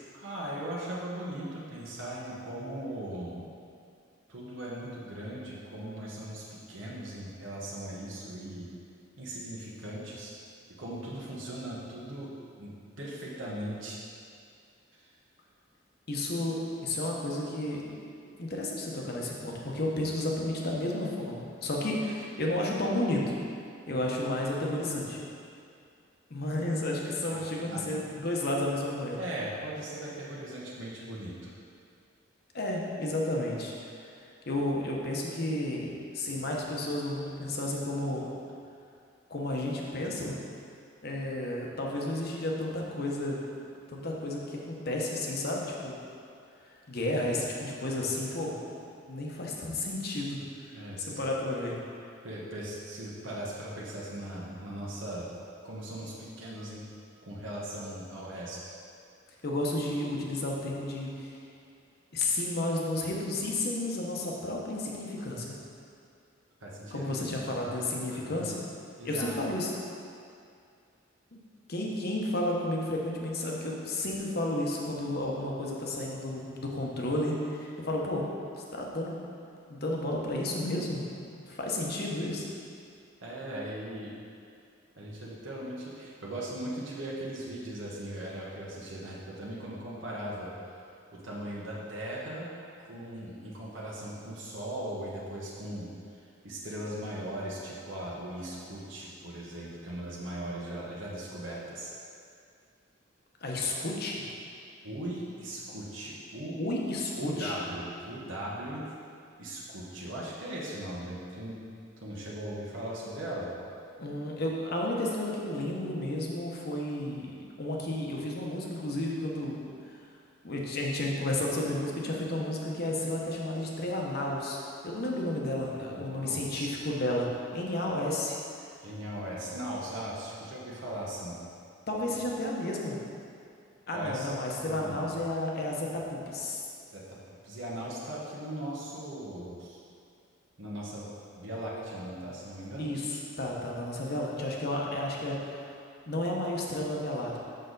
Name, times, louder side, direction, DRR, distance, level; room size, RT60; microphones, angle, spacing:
voice 1, 0.1-3.4 4.3-8.7 9.2-10.3 10.8-12.3 12.6-14.0 14.9-15.1 27.3-27.8 29.2-31.5 50.7-51.2 52.2-55.3 55.6-56.8 57.2-58.6 66.6-67.7 68.1-68.5 69.0-69.3 83.2-84.1 85.0-90.5 91.1-92.5 92.8-95.9 96.4-101.9 104.8-106.6 107.2-108.8 109.4-111.6 112.0-113.5 125.7-126.7 128.8-131.4 133.9-134.3 134.6-135.1 136.9-137.2 137.4-139.8 140.6-141.1 141.4-142.9, right 1 dB, 70° right, -6 dB, 1.2 m, -39 dB
voice 2, 16.1-17.9 18.4-23.2 23.9-25.2 26.3-29.2 32.5-33.7 34.5-38.3 39.3-40.4 41.0-43.4 43.9-45.9 46.9-48.5 48.8-50.4 51.0-51.8 59.4-61.3 62.1-65.5 66.9-68.6 69.0-69.7 71.3-71.4 71.7-78.3 78.7-79.2 79.7-82.5 103.4-104.3 106.6-107.5 114.0-120.0 120.4-124.6 124.8-127.3 127.5-128.4 131.9-133.0 133.9-136.6 142.8-147.4, left 1 dB, 50° left, -2 dB, 1.0 m, -32 dB
6.6 x 6.4 x 4.0 m, 2.4 s
head